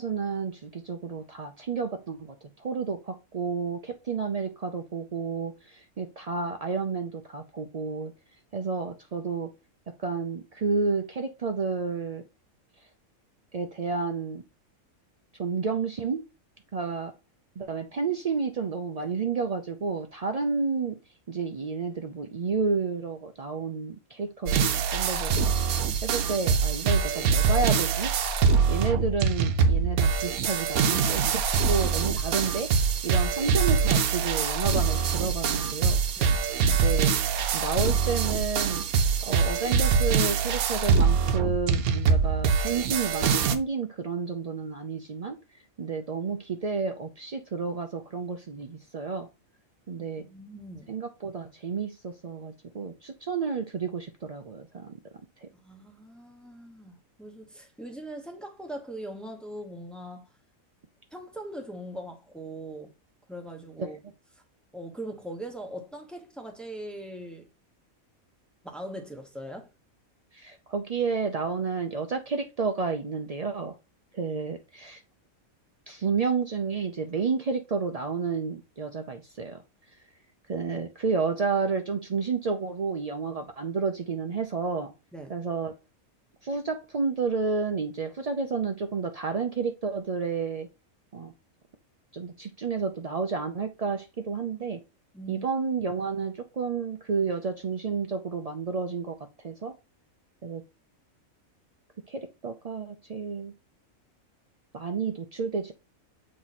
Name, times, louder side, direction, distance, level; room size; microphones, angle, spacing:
voice 1, 0.0-2.3 2.6-8.1 8.5-9.5 10.0-12.2 13.5-14.4 15.4-16.2 16.7-17.1 17.6-21.0 21.3-25.6 26.0-28.1 28.7-32.7 33.0-36.0 36.7-37.1 37.5-45.4 45.8-49.3 49.9-50.2 50.9-55.0 55.4-55.5 63.8-63.9 70.3-73.7 74.1-75.0 75.9-79.6 80.5-84.9 85.3-85.7 86.4-90.7 91.1-91.3 92.1-94.8 95.3-99.2 99.4-99.8 100.4-100.6 102.1-103.5 104.7-105.7, right 5 dB, 70° right, 0.3 m, -31 dB
sound 1, 24.5-43.6, right 5 dB, 90° right, 1.2 m, -24 dB
voice 2, 50.2-50.9 55.5-60.3 61.1-62.9 63.3-64.0 64.7-67.5 68.6-69.7 85.1-85.4 95.1-95.5, right 1 dB, ahead, 0.8 m, -41 dB
7.5 x 3.0 x 4.1 m
omnidirectional pair, 1.5 m